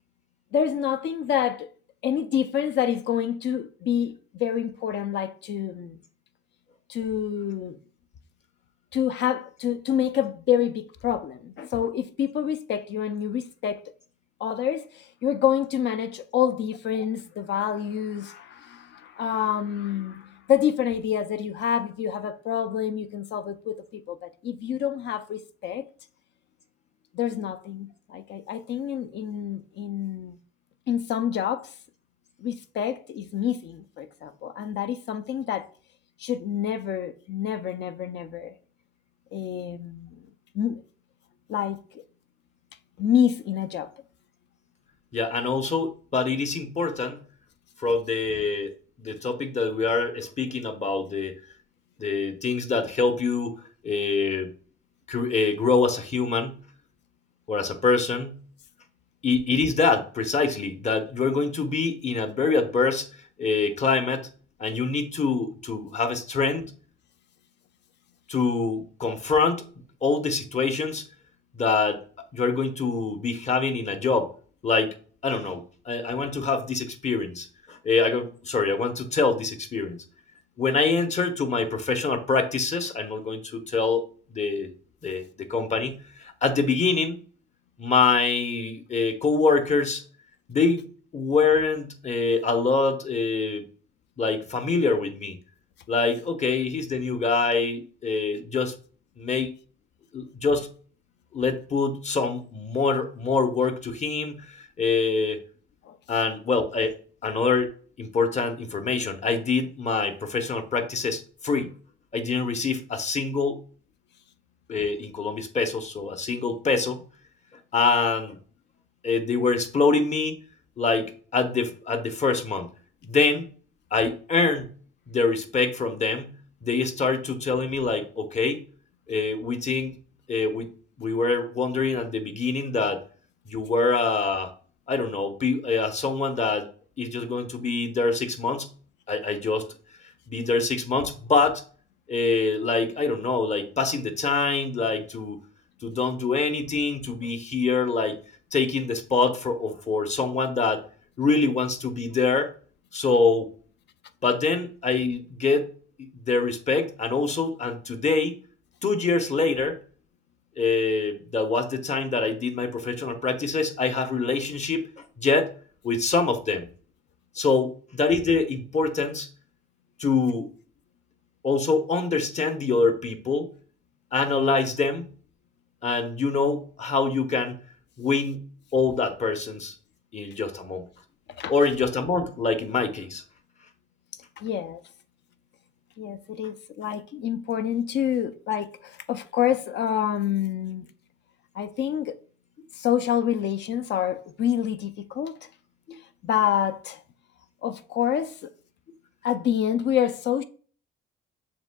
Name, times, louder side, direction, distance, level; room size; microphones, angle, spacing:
voice 1, 0.5-1.7 2.0-6.0 6.9-7.8 8.9-13.8 14.4-25.9 27.1-30.4 30.9-31.7 32.4-35.7 36.2-38.5 39.3-40.2 40.5-40.8 41.5-41.8 43.0-43.9 105.8-106.0 181.4-181.5 184.4-184.8 186.0-190.9 191.6-192.2 192.8-195.4 196.2-197.0 197.6-198.5 199.2-200.4, left 10 dB, 60° left, 0.4 m, -27 dB
voice 2, 45.1-47.2 47.8-48.7 49.0-51.3 52.0-53.6 53.8-54.5 55.1-56.6 57.5-58.4 59.2-63.1 63.4-64.3 64.6-66.7 68.3-69.7 70.0-71.0 71.5-72.0 72.3-74.3 74.6-75.0 75.2-80.0 80.6-84.0 84.3-84.7 85.0-87.2 87.8-90.0 90.5-90.9 91.1-93.6 94.2-95.4 95.9-98.7 99.2-99.5 100.1-100.7 101.3-105.4 106.1-107.7 108.0-111.7 112.1-113.6 114.7-117.0 117.7-118.4 119.0-120.4 120.8-122.7 123.0-123.5 123.9-124.7 125.1-128.6 129.1-130.0 130.3-130.7 131.0-133.0 133.5-134.5 134.9-136.7 137.0-138.7 139.1-139.7 140.3-141.6 142.1-145.4 145.8-148.2 148.5-150.8 151.2-152.5 152.9-153.5 154.2-155.7 156.0-158.4 158.8-159.8 160.6-164.9 165.2-165.5 165.8-166.7 167.3-169.3 170.0-170.5 171.4-173.5 174.1-175.1 175.8-177.5 178.0-178.4 178.7-179.8 180.1-180.8 181.5-183.2, left 4 dB, 35° left, 0.8 m, -25 dB
6.9 x 2.6 x 2.2 m
cardioid pair, 90°, 20 cm